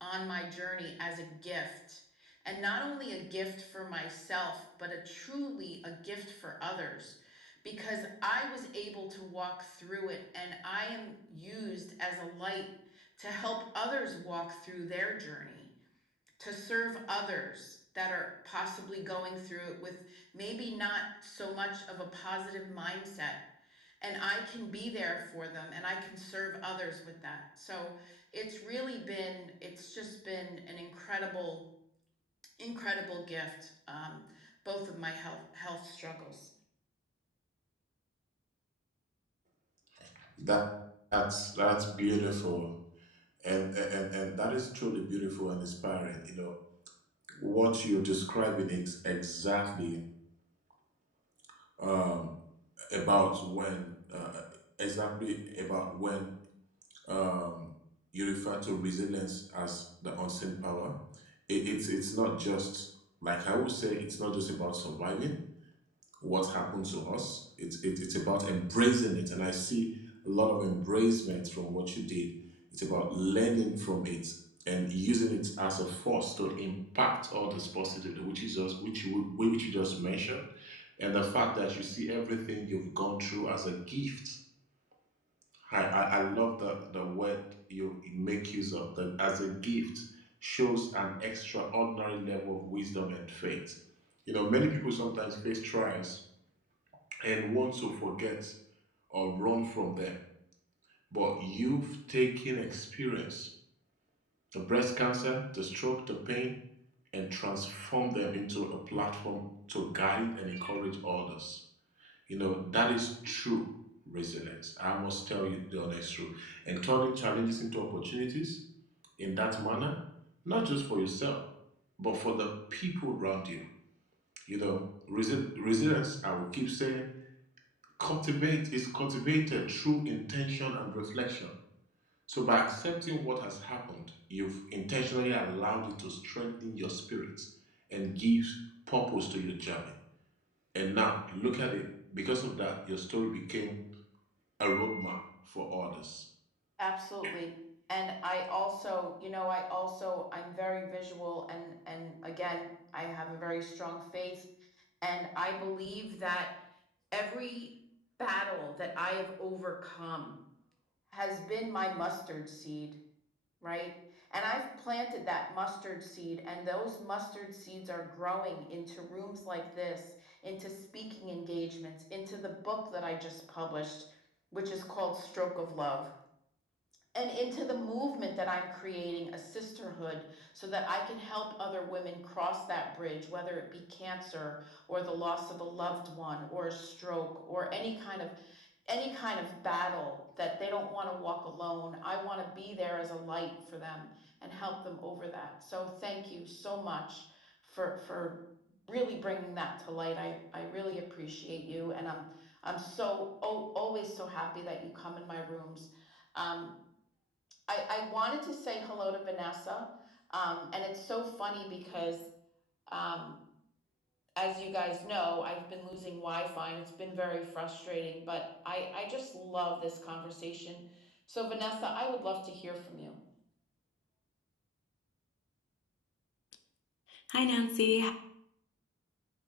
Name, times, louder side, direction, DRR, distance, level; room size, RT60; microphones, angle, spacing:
voice 1, 0.0-12.7 12.9-15.7 16.4-23.4 23.7-31.6 32.6-36.5 146.8-147.5 147.9-154.4 155.0-156.5 157.1-157.7 158.2-160.3 161.1-162.9 163.6-174.0 174.5-176.1 177.1-198.3 198.9-206.7 207.7-212.2 212.9-213.4 214.4-223.2, equal, ahead, 0 dB, 0.7 m, -39 dB
voice 2, 41.1-42.7 43.4-46.5 47.4-50.0 51.8-52.3 52.8-54.4 54.8-56.3 57.1-57.7 58.1-60.9 61.5-62.9 63.2-65.3 66.2-69.9 70.2-72.3 72.7-74.3 74.7-84.4 85.6-87.4 87.7-90.0 90.4-93.6 94.3-96.2 97.2-98.5 99.1-100.1 101.1-103.5 104.5-106.5 107.1-109.4 109.7-111.6 112.0-113.6 114.1-118.6 119.2-119.9 120.4-121.4 122.0-123.7 124.5-124.8 125.1-127.0 128.0-131.5 132.3-134.0 134.3-137.5 137.9-138.5 138.9-139.8 140.7-141.8 142.1-143.7 144.6-145.2 145.5-146.2, right 1 dB, 40° right, 1 dB, 0.7 m, -33 dB
voice 3, 227.1-228.1, left 6 dB, 65° left, 8 dB, 0.3 m, -30 dB
3.9 x 3.0 x 3.8 m, 0.70 s
head